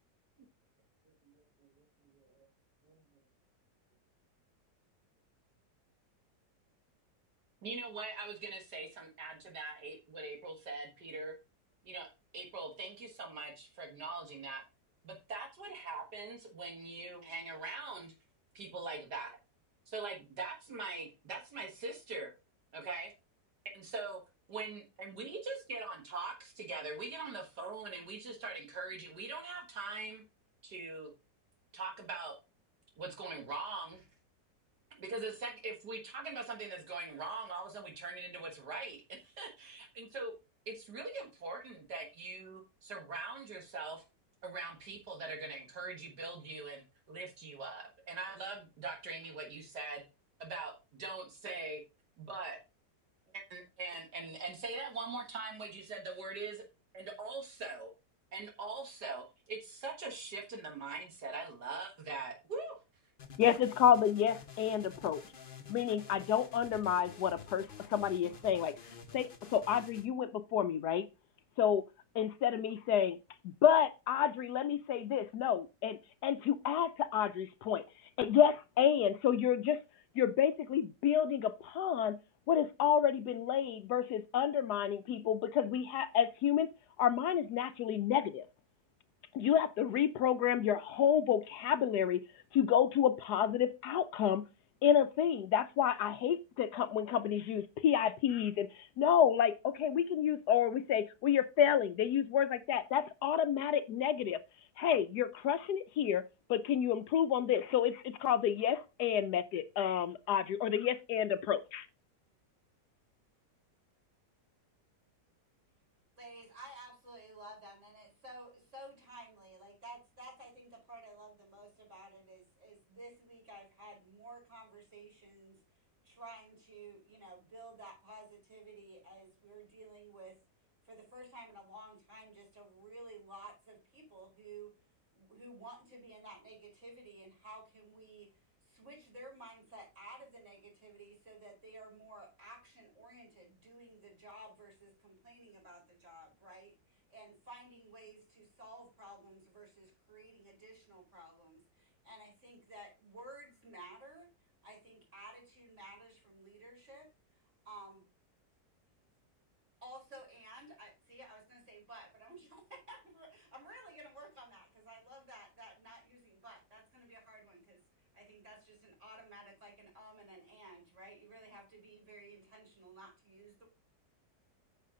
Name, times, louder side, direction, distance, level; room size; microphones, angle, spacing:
voice 1, 7.6-11.3 11.8-12.1 12.3-14.6 15.0-18.1 18.5-19.4 19.9-22.3 22.7-23.1 23.7-24.2 24.5-30.2 30.6-31.1 31.7-32.3 33.0-34.1 35.0-40.3 40.7-44.0 44.4-46.8 47.1-50.0 50.4-51.8 52.2-52.6 53.3-56.6 56.9-57.9 58.3-62.8, right 3 dB, 70° right, 2.2 m, -42 dB
sound 1, 63.2-70.1, left 5 dB, 35° left, 1.0 m, -51 dB
voice 2, 63.4-65.2 65.7-68.7 69.1-71.1 71.6-71.8 72.1-73.2 73.6-77.8 78.2-79.8 80.2-82.2 82.5-86.7 87.0-88.4 89.3-92.2 92.5-94.4 94.8-98.7 99.0-104.4 104.8-106.2 106.5-111.9, left 9 dB, 75° left, 1.2 m, -30 dB
voice 3, 116.2-125.6 126.0-130.4 130.8-134.7 135.1-138.3 138.6-157.4 157.6-158.1 159.8-173.7, right 2 dB, 40° right, 4.9 m, -53 dB
9.1 x 6.6 x 3.7 m
omnidirectional pair, 1.9 m